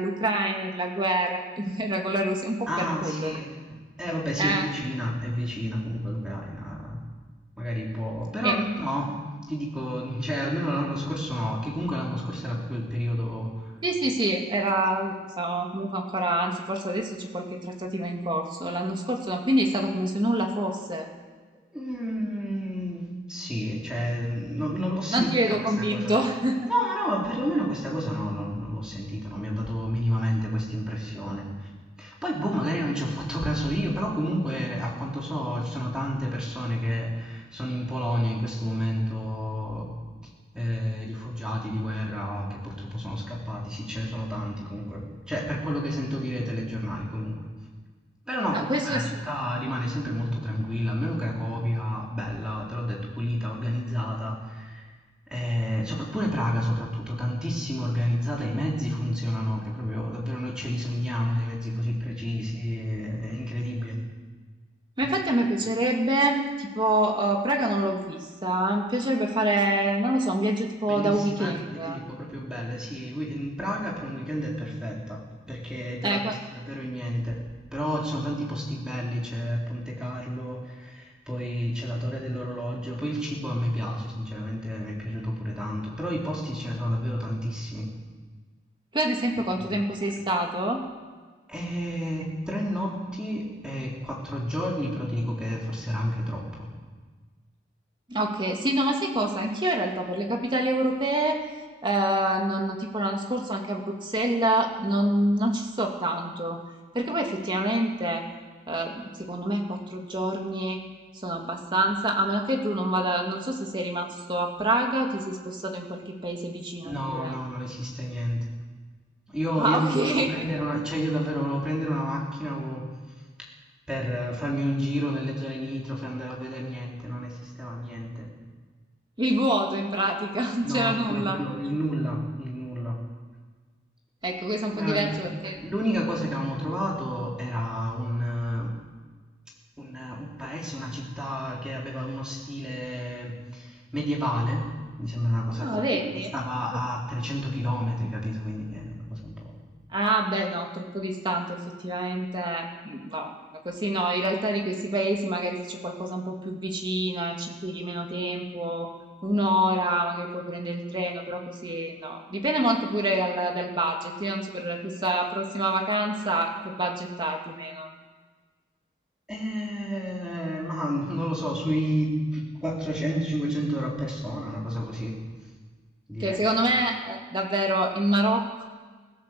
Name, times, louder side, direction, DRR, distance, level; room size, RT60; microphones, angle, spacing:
voice 1, 0.0-3.3 4.4-4.7 8.4-8.6 13.8-21.1 25.1-26.7 48.5-49.1 65.0-72.0 76.0-76.4 88.9-90.8 98.1-101.4 101.8-106.6 106.9-108.2 108.7-110.8 111.2-117.3 119.6-120.4 129.2-131.4 134.2-135.5 145.6-146.3 149.9-153.3 153.6-159.0 159.2-167.9 176.2-178.6, right 1 dB, 25° right, 2 dB, 2.5 m, -27 dB
voice 2, 2.7-3.5 4.0-7.0 7.6-9.2 9.5-13.7 21.7-26.1 26.7-31.7 32.0-39.9 40.5-47.4 48.3-54.9 55.3-64.0 65.0-65.1 70.9-75.2 75.5-77.4 77.7-87.9 89.6-89.8 91.5-96.7 116.8-118.4 119.3-122.9 123.9-128.3 130.6-133.0 134.7-135.2 135.5-138.7 139.8-144.7 145.0-145.8 146.3-149.6 169.3-175.2 176.1-176.4, equal, 5° right, -4 dB, 4.3 m, -30 dB
26.5 x 16.0 x 7.8 m, 1.4 s
head